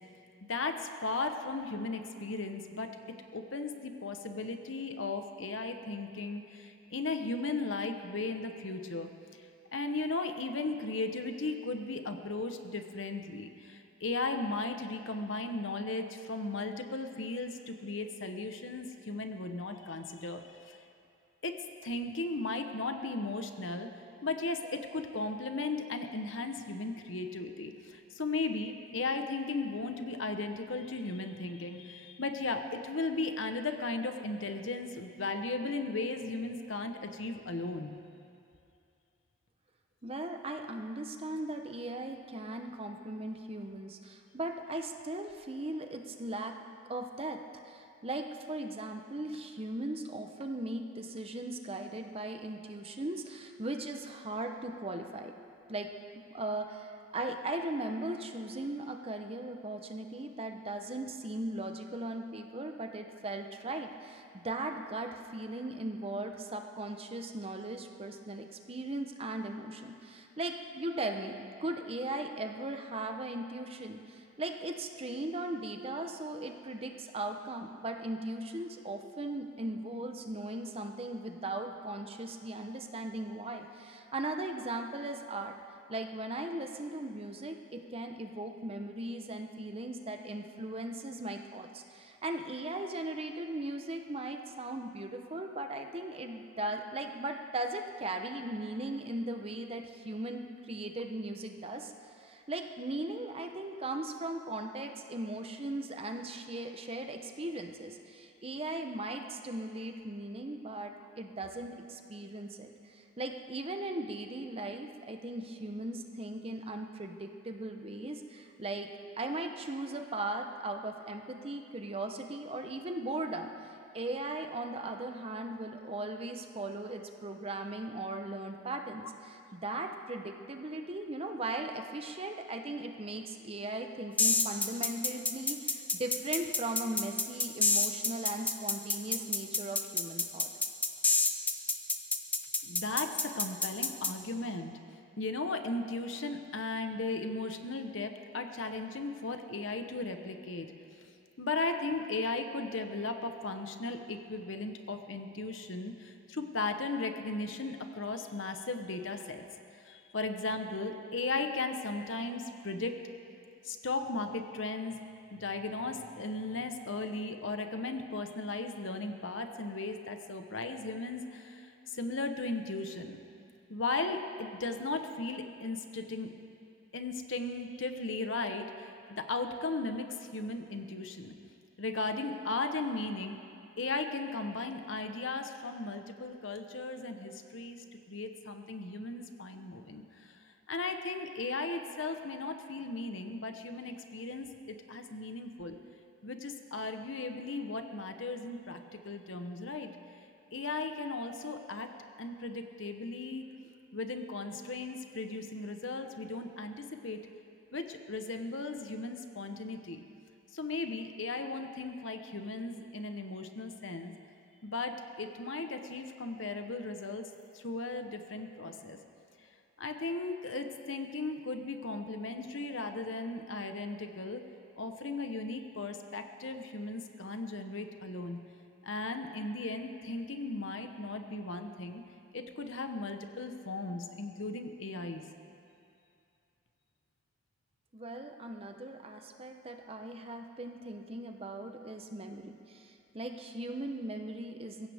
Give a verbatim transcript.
That's far from human experience, but it opens the possibility of A I thinking in a human like way in the future. And you know, even creativity could be approached differently. A I might recombine knowledge from multiple fields to create solutions human would not consider. Its thinking might not be emotional, but yes, it could complement and enhance human creativity. So maybe A I thinking won't be identical to human thinking, but yeah, it will be another kind of intelligence valuable in ways humans can't achieve alone. Well, I understand that A I can complement humans, but I still feel its lack of depth. Like, for example, humans often make decisions guided by intuitions, which is hard to qualify. Like, uh, I, I remember choosing a career opportunity that doesn't seem logical on paper, but it felt right. That gut feeling involved subconscious knowledge, personal experience, and emotion. Like, you tell me, could A I ever have an intuition? Like, it's trained on data, so it predicts outcome, but intuitions often involves knowing something without consciously understanding why. Another example is art. Like when I listen to music, it can evoke memories and feelings that influences my thoughts. And A I generated music might sound beautiful, but I think it does like but does it carry meaning in the way that human created music does? Like meaning I think comes from context, emotions and share, shared experiences. A I might stimulate meaning, but it doesn't experience it. Like even in daily life, I think humans think in unpredictable ways. Like I might choose a path out of empathy, curiosity, or even boredom. A I, on the other hand, will always follow its programming or learned patterns. That predictability, you know, while efficient, I think it makes A I thinking fundamentally different from a messy, emotional, and spontaneous nature of human thought. That's a compelling argument. You know, intuition and uh, emotional depth are challenging for A I to replicate. But I think A I could develop a functional equivalent of intuition through pattern recognition across massive data sets. For example, A I can sometimes predict stock market trends, diagnose illness early, or recommend personalized learning paths in ways that surprise humans, similar to intuition. While it does not feel instinct- instinctively right, the outcome mimics human intuition. Regarding art and meaning, A I can combine ideas from multiple cultures and histories to create something humans find moving. And I think A I itself may not feel meaning, but human experience it as meaningful, which is arguably what matters in practical terms, right? A I can also act unpredictably within constraints, producing results we don't anticipate, which resembles human spontaneity. So maybe A I won't think like humans in an emotional sense, but it might achieve comparable results through a different process. I think its thinking could be complementary rather than identical, offering a unique perspective humans can't generate alone. And in the end, thinking might not be one thing, it could have multiple forms, including A Is. Well, another aspect that I have been thinking about is memory. Like human memory is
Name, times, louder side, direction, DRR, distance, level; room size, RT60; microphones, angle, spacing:
voice 1, 0.5-2.9 3.3-9.1 9.7-20.8 21.4-21.6 21.8-23.9 24.2-37.9 129.0-129.1 142.6-144.8 145.2-159.4 159.8-163.0 163.6-165.0 165.3-173.2 173.7-176.3 176.9-181.3 181.8-183.4 183.8-190.3 190.7-195.8 196.2-199.9 200.5-201.9 202.2-203.4 203.9-207.2 207.7-210.0 210.5-214.1 214.6-219.0 219.8-224.4 224.8-228.4 228.8-232.0 232.3-235.2, left 3 dB, 90° left, 7 dB, 1.0 m, -36 dB
voice 2, 40.0-46.5 46.9-47.4 47.6-55.3 55.7-55.9 56.3-85.5 85.9-101.9 102.2-118.9 119.2-140.5 237.9-244.9, right 2 dB, 30° right, 5 dB, 0.9 m, -38 dB
sound 1, 134.2-144.1, left 3 dB, 10° left, 0.6 m, -28 dB
22.5 x 15.5 x 3.6 m, 2.5 s
head